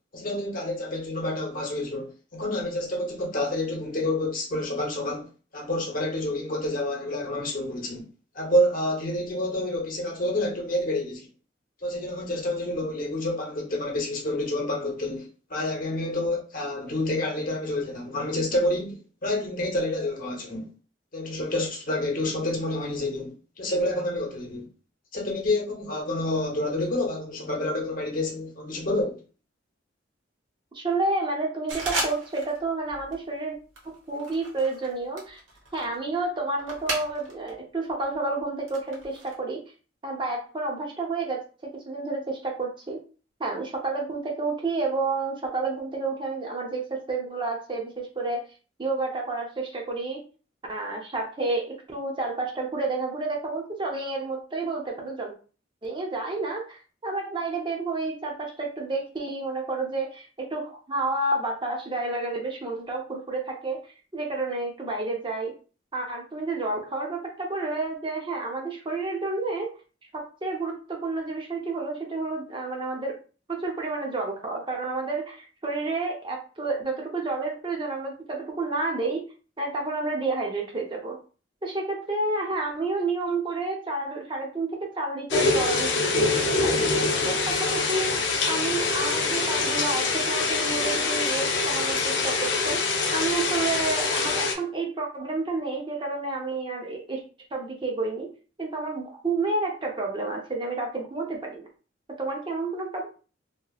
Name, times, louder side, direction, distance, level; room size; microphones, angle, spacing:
voice 1, 0.1-8.1 8.3-11.3 11.8-20.7 21.1-24.7 25.1-29.2, left 1 dB, 45° left, 0.9 m, -28 dB
voice 2, 30.7-33.6 33.8-35.4 35.7-39.6 40.0-41.4 41.8-43.0 43.4-48.4 48.8-50.2 50.7-55.3 55.8-63.8 64.1-65.5 65.9-69.7 70.1-73.2 73.5-79.2 79.6-81.2 81.6-86.8 87.2-88.1 88.5-97.2 97.5-98.3 98.6-101.7 102.2-103.1, right 3 dB, 25° right, 0.6 m, -30 dB
sound 1, 31.7-32.6 32.9-33.3 33.8-37.5 37.8-39.3, right 2 dB, 85° right, 1.0 m, -35 dB
sound 2, 85.3-94.5, left 3 dB, 65° left, 0.6 m, -25 dB
2.9 x 2.9 x 2.3 m
head